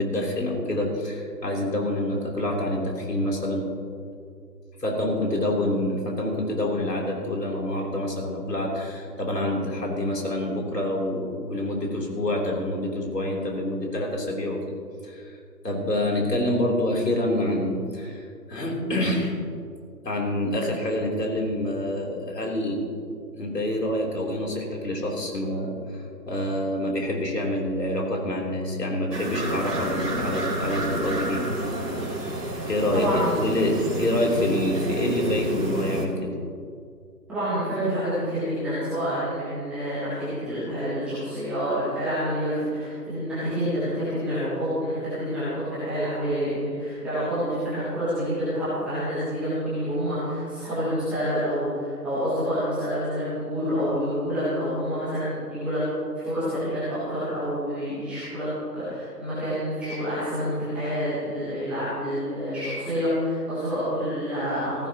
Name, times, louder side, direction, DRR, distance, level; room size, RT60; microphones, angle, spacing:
voice 1, 0.0-3.7 4.8-14.6 15.0-15.4 15.6-18.2 18.5-19.4 20.0-23.0 23.4-31.8 32.6-36.3, left 1 dB, 70° left, -1 dB, 3.6 m, -27 dB
sound 1, 29.1-36.1, right 1 dB, 70° right, 3.0 m, -29 dB
voice 2, 32.9-33.4 37.3-55.8 56.2-64.9, equal, ahead, -14 dB, 1.1 m, -28 dB
16.0 x 15.5 x 3.0 m, 2.3 s
figure-of-eight pair, 150°, 49 cm